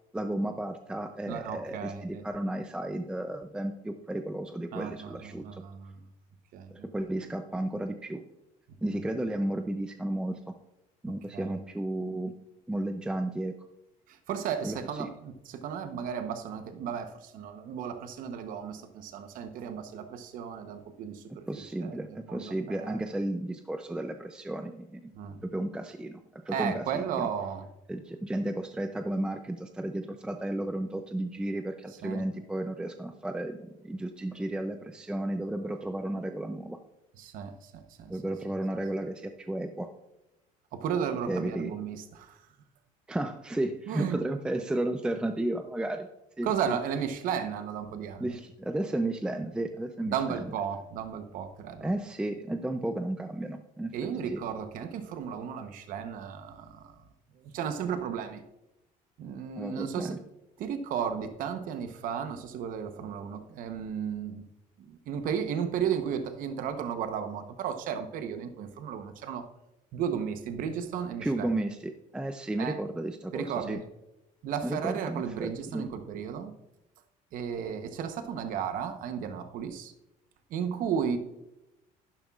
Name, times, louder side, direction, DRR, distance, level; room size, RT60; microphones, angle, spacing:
voice 1, 0.1-5.6 6.7-8.2 8.8-10.5 11.0-12.3 12.7-13.6 14.6-15.1 21.3-25.0 25.4-27.3 27.9-33.6 33.8-36.8 38.1-39.9 41.3-41.7 43.1-46.1 46.4-46.8 48.2-50.4 51.8-54.4 59.6-60.2 71.2-73.8 74.6-75.9, right 1 dB, 5° right, 7 dB, 0.4 m, -33 dB
voice 2, 1.3-2.2 4.7-6.0 6.5-6.9 11.3-11.6 14.1-23.0 25.2-25.4 26.5-27.7 32.0-32.3 37.2-38.1 40.7-42.4 43.9-44.2 46.4-48.4 50.1-51.9 53.9-57.0 57.4-58.4 59.2-60.2 60.6-64.4 64.8-69.4 69.9-71.5 72.6-72.8 73.3-73.8 74.4-76.5 77.3-79.9 80.5-81.2, right 8 dB, 65° right, 8 dB, 0.9 m, -34 dB
11.5 x 11.0 x 2.4 m, 0.92 s
cardioid pair, 140°, 15 cm